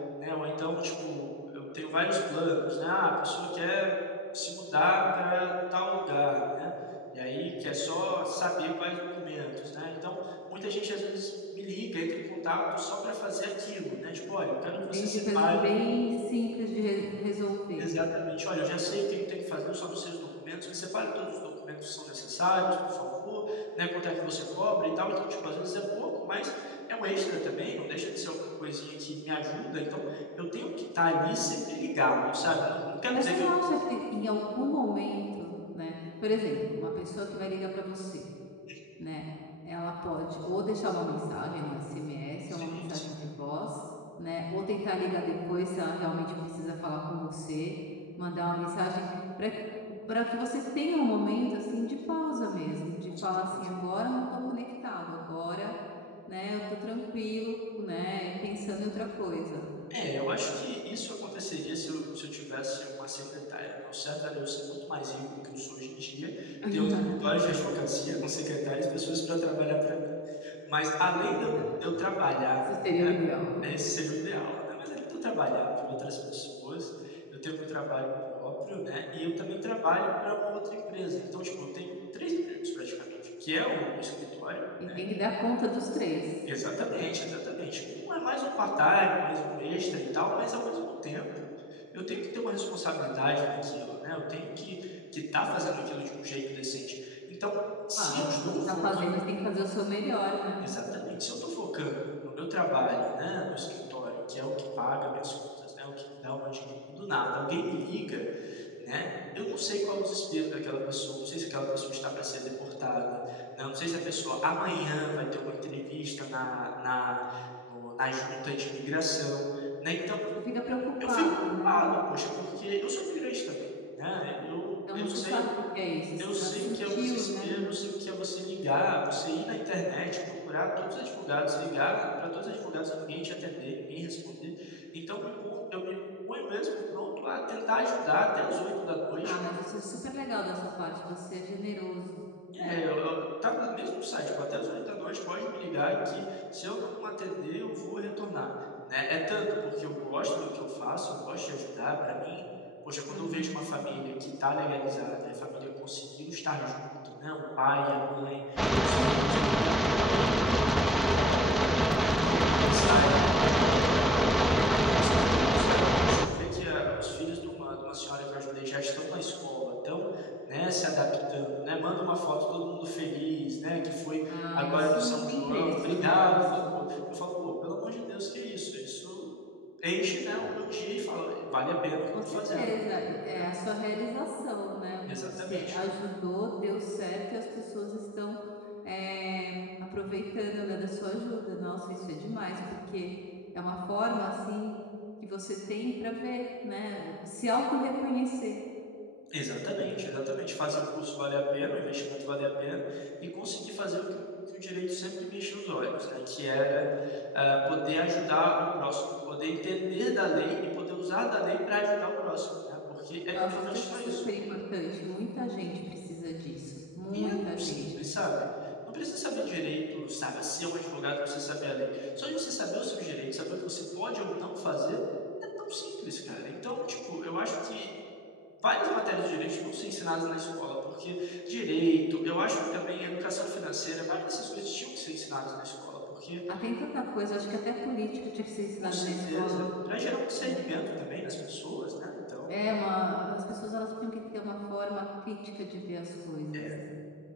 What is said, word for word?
né, ou então, tipo, eu tenho vários planos, né, ah, a pessoa quer se mudar para tal lugar, né, e aí quer só saber quais documentos, né. Então, muita gente às vezes me liga, entra em contato só para fazer aquilo, né, tipo: "Olha, eu quero que você Entendi, coisa separe". bem simples de re resolver. Exatamente. "Olha, eu já sei o que que tem que fazer, eu só não sei os documentos, me separe todos os documentos que são necessários, por favor, né, quanto é que você cobra e tal". Então, tipo, às vezes é pouco, mas é um extra também, não deixa de ser alguma coisinha que me ajuda, então eu tenho que estar ali sempre ligado, sabe. Não não quer Mas dizer você que eu não acha que em algum momento, né, por exemplo, uma pessoa que vai ligar para você, né, ela pode ou deixar uma mensagem no S M S ou uma sim, mensagem sim. de voz, né, ou tentar ligar depois se ela realmente precisa falar com você, mandar uma mensagem para para que você tenha um momento, assim, de pausa mesmo, de falar assim: "Agora eu não estou conectado, agora, né, eu estou tranquilo, né, pensando em outra coisa". É, eu acho que isso aconteceria se eu se eu tivesse uma secretária, né, o certo era eu ser muito mais rico do que eu sou hoje em dia, ter um escritório de advocacia com secretárias e pessoas para trabalhar para mim. Mas além de eu de eu trabalhar, Isso seria o né, ideal. esse seria o ideal, né, mas além de eu trabalhar para outras pessoas, eu tenho meu trabalho próprio, né, e eu também trabalho para uma outra empresa. Então, tipo, eu tenho três empregos praticamente, que é o escritório, E né. tem que dar conta dos três. Exatamente, exatamente. Um é mais um part-time, mais um extra e tal, mas ao mesmo tempo, eu tenho que ter uma responsabilidade naquilo, né, eu tenho que que estar fazendo aquilo de um jeito decente. Então, se eu Claro, se você estou tá fazendo, você focando tem que fazer o seu melhor, né. exatamente, se eu estou focando no meu trabalho, né, no escritório, que é o que paga minhas contas, né, o que me dá uma dinheiro, do nada alguém me liga, né, eu não sei qual é o desespero daquela pessoa, não sei se aquela pessoa está para ser deportada, né, eu não sei se a pessoa amanhã vai ter uma entrevista na na no na junta de imigração, né, então Você fica eu fico preocupado, né. preocupado, poxa, porque eu sou imigrante também, né, eu Então eu você sei sabe o que que é isso, eu você já sei o que é o sentiu, né. desespero, eu sei o que é você ligar, você ir na internet, procurar todos os advogados, ligar para todos os advogados e ninguém te atender, ninguém responder. Então eu me ponho eu me ponho mesmo pronto a tentar ajudar até as oito da Ah, noite. mas isso é super legal da sua parte, você é generoso, É, né. eu eu tá no mesmo site, tipo, até as oito da noite pode me ligar que se eu não atender eu vou retornar, né. É tanto porque eu gosto do que eu faço, eu gosto de ajudar, pra mim, poxa, quando eu vejo uma família que tá legalizada e a família conseguiu estar junto, né, o pai e a mãe conseguiram resolver ver que a os filhos de uma de uma senhora que eu ajudei já estão na escola, estão, né, se adaptando, né, manda uma foto todo mundo feliz, né, que foi Ah, agora no isso não São tem João, preço, né. obrigado, eu falo: "Pô", eu falo: "Pô, pelo amor de Deus, que isso, isso enche, né, o meu dia e fala: vale a pena o que eu Com tô fazendo". certeza, é a sua realização, né, você Exatamente. ajudou, deu certo e as pessoas estão, eh, aproveitando, né, da sua ajuda. Nossa, isso é demais, porque é uma forma, assim, que você tem para ver, né, se autorreconhecer. Exatamente, exatamente. Fazer o curso vale a pena, o investimento vale a pena e conseguir fazer o que o que o direito sempre me encheu os olhos, né, que era, ah, poder ajudar o próximo, poder entender da lei e poder usar da lei para ajudar o próximo, né, porque é Nossa, literalmente isso só é isso. super importante, muita gente precisa disso, E é muita tão gente. simples, sabe. Não precisa saber direito, sabe, ser um advogado pra você saber a lei. Só de você saber os seus direitos, saber o que você pode ou não fazer, é tão simples, cara. Então, tipo, eu acho que várias matérias de direito deviam ser ensinadas na escola, porque direito, eu acho que também educação financeira, várias dessas coisas tinham que ser ensinadas na escola, porque Ah, tem tanta coisa, acho que até política tinha que ser com ensinado na certeza, escola. pra gerar um discernimento também nas pessoas, né, então É uma as pessoas elas tinham que ter uma forma crítica de ver as coisas. é.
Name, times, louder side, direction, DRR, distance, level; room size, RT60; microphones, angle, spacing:
voice 1, 0.2-3.9 4.3-6.7 7.1-15.7 17.8-33.5 38.7-38.8 42.5-43.0 53.5-53.6 59.9-66.9 67.2-70.0 70.3-71.5 71.8-72.7 73.0-73.1 73.6-82.9 83.4-85.0 86.5-91.3 91.7-97.6 97.9-98.6 99.0-99.1 100.6-102.0 102.3-105.3 105.6-105.9 106.2-109.1 109.3-120.2 121.1-121.2 121.6-123.7 124.0-125.4 126.2-130.2 130.5-139.3 142.5-148.5 148.9-152.4 152.8-156.8 157.2-163.2 163.6-176.8 177.1-179.4 179.8-182.7 183.4-183.5 185.1-185.8 199.3-204.2 204.5-214.2 217.1-218.4 218.6-225.0 225.6-227.9 228.6-236.4 238.8-242.5 246.5-246.8, left 1 dB, 75° left, 1 dB, 6.3 m, -32 dB
voice 2, 14.7-17.9 33.1-38.3 39.0-39.2 39.6-43.8 44.2-47.7 48.2-49.5 49.9-55.7 56.3-59.7 66.6-67.1 71.2-71.7 72.7-73.5 84.8-86.3 98.0-100.7 120.5-121.8 124.9-127.6 139.2-142.2 142.6-142.8 153.1-153.5 162.6-163.5 174.3-176.3 176.5-176.7 180.3-180.5 182.1-182.2 182.5-188.4 188.6-193.1 193.5-194.8 195.2-198.6 213.3-217.9 236.5-239.7 240.4-240.6 242.5-246.8, left 1 dB, 50° left, -1 dB, 3.0 m, -33 dB
sound 1, 158.6-166.3, equal, ahead, 1.3 m, -25 dB
28.0 x 23.0 x 7.4 m, 2.8 s
head